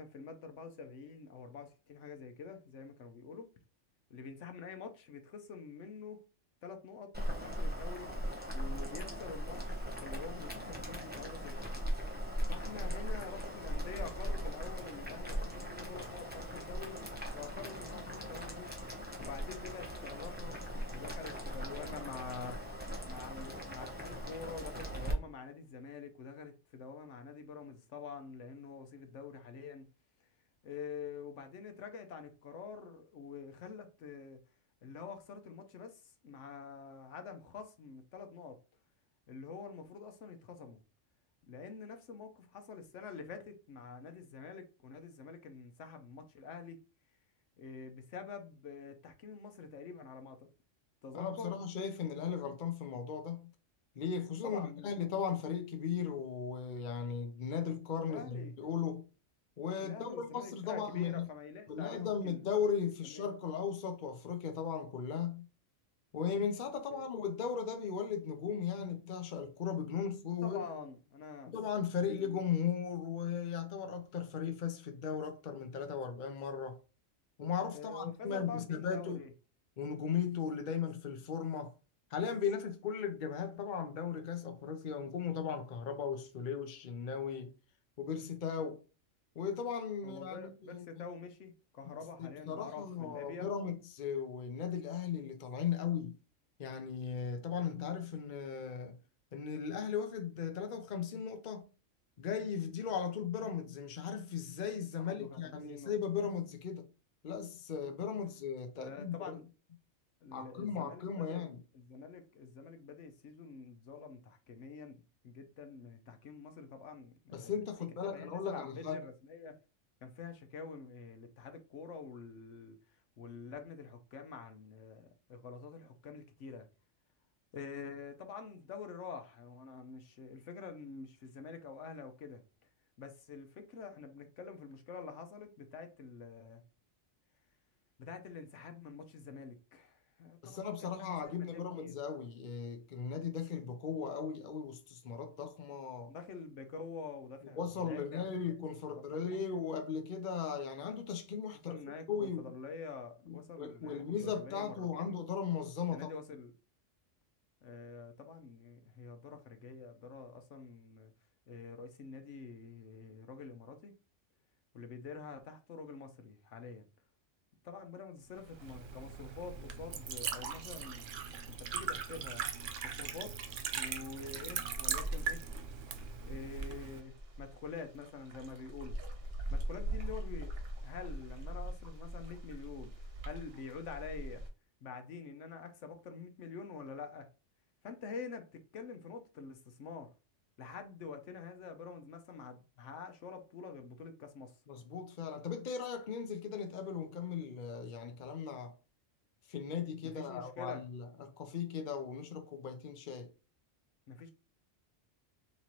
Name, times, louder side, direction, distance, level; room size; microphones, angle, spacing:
voice 1, 0.0-3.5 4.1-6.2 6.6-7.1 7.4-8.1 8.5-11.6 12.5-17.0 17.3-18.7 19.2-20.6 20.9-22.6 23.0-29.9 30.6-34.4 34.8-38.6 39.3-40.8 41.4-46.8 47.6-50.5 51.0-51.6 54.4-55.0 58.0-58.5 59.8-62.4 63.0-63.3 66.9-67.1 70.4-71.6 72.2-72.4 77.7-79.3 90.0-93.5 105.0-105.4 105.7-105.9 108.8-109.4 110.2-111.4 111.7-117.6 118.0-119.6 120.0-122.8 123.2-126.7 127.5-132.4 133.0-136.6 138.0-142.0 146.0-148.3 148.9-149.4 151.7-155.1 155.9-156.5 157.6-161.1 161.5-163.9 164.7-166.9 167.6-171.1 171.6-172.4 172.8-175.4 176.2-179.0 179.5-180.5 180.8-182.9 183.2-184.4 184.8-187.3 187.8-190.1 190.6-194.6 200.0-200.8 204.1-204.3, left 5 dB, 70° left, 1.0 m, -47 dB
Boiling, 7.1-25.1, equal, 10° right, 0.5 m, -39 dB
voice 2, 51.1-53.5 54.0-59.0 59.6-61.3 61.7-65.4 66.1-70.6 71.5-76.8 77.4-79.2 79.8-81.7 82.1-87.5 88.0-88.8 89.4-90.9 91.8-91.9 92.2-96.1 96.6-99.0 99.3-101.7 102.2-106.9 107.2-109.4 110.3-111.6 117.3-119.0 140.4-146.1 147.6-151.8 152.1-152.5 153.3-156.1 194.7-198.7 199.5-203.3, left 7 dB, 50° left, 0.7 m, -37 dB
sound 1, 168.3-184.5, right 1 dB, 55° right, 1.1 m, -44 dB
Liquid, 168.4-177.0, right 7 dB, 75° right, 1.0 m, -40 dB
4.1 x 3.0 x 3.0 m
omnidirectional pair, 1.3 m